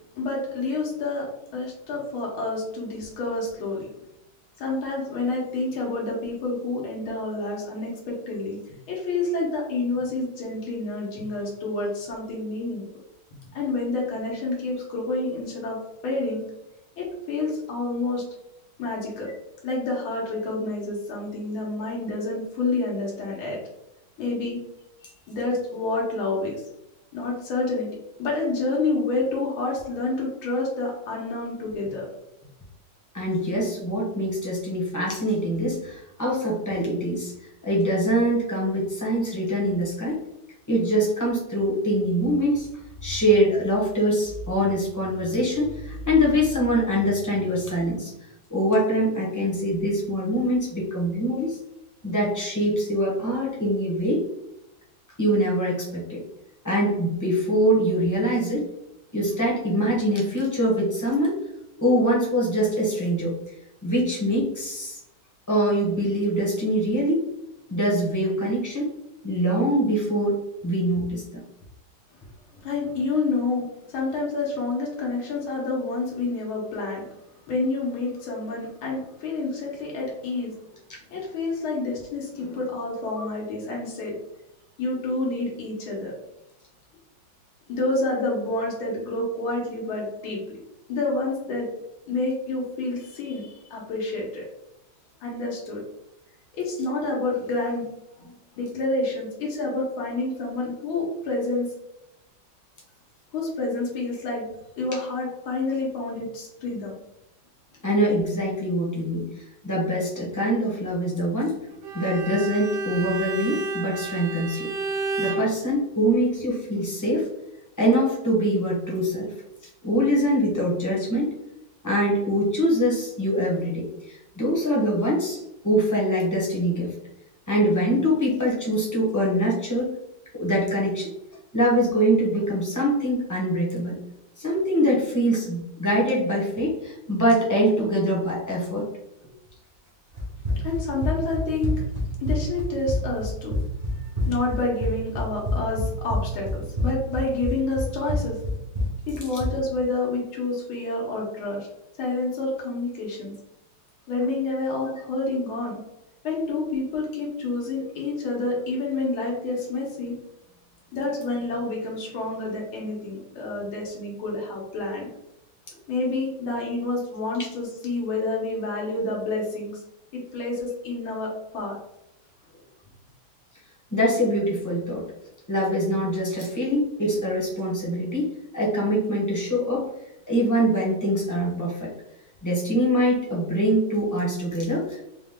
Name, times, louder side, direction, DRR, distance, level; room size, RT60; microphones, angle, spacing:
voice 1, 0.2-3.9 4.6-8.6 8.9-12.8 13.5-15.8 16.0-16.4 17.0-18.2 18.8-19.3 19.6-23.6 24.2-24.6 25.3-26.6 27.1-27.9 28.2-32.1 72.6-77.0 77.5-80.5 81.1-84.1 84.8-86.1 87.7-90.6 90.9-91.7 92.1-94.4 95.2-95.8 96.5-97.9 98.2-101.7 103.3-104.5 104.8-106.9 140.6-141.7 142.2-143.5 144.0-148.4 149.1-151.6 152.0-153.3 154.1-155.8 156.2-160.1 160.9-165.1 165.9-169.7 170.1-171.8, left 3 dB, 85° left, -3 dB, 1.8 m, -28 dB
voice 2, 33.1-37.3 37.6-40.2 40.7-42.7 43.0-48.1 48.5-51.6 52.0-54.2 55.2-56.2 56.6-58.7 59.1-61.3 61.8-63.4 63.8-65.0 65.5-67.2 67.7-68.9 69.2-70.3 70.6-71.4 80.9-81.0 83.2-83.3 107.8-109.3 109.6-111.6 111.9-114.7 115.2-117.3 117.8-119.3 119.8-121.3 121.8-125.4 125.6-126.9 127.5-129.9 130.3-131.1 131.5-134.0 134.4-138.9 173.9-175.0 175.5-179.9 180.3-181.9 182.4-185.0, equal, 15° left, -5 dB, 0.7 m, -24 dB
Bowed string instrument, 111.8-115.5, right 3 dB, 80° right, 1.4 m, -30 dB
Run, 140.2-149.6, left 1 dB, 30° right, 0.9 m, -27 dB
5.0 x 2.2 x 3.6 m, 0.86 s
omnidirectional pair, 2.2 m